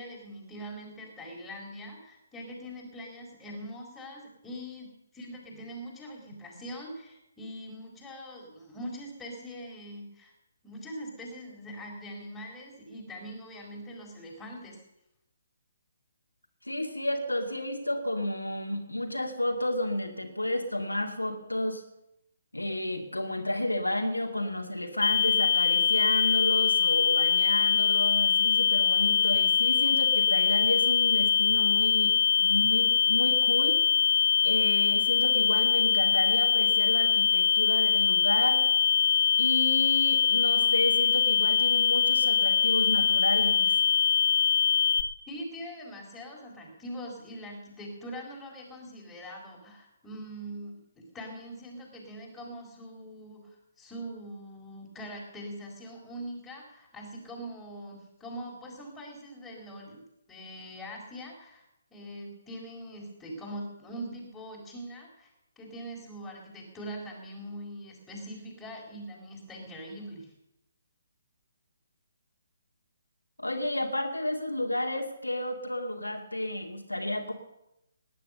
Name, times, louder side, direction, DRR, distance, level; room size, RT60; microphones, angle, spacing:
voice 1, 0.0-10.3 10.6-14.8 45.3-60.0 60.3-65.3 65.6-70.3, equal, 5° left, -2 dB, 4.3 m, -42 dB
voice 2, 16.6-21.8 22.5-33.8 34.4-38.6 39.4-43.8 73.4-77.3, left 1 dB, 80° left, 2 dB, 2.3 m, -31 dB
sound 1, 25.0-45.0, left 7 dB, 45° left, 1.9 m, -23 dB
18.5 x 10.0 x 6.8 m, 0.88 s
figure-of-eight pair, 135°, 0 cm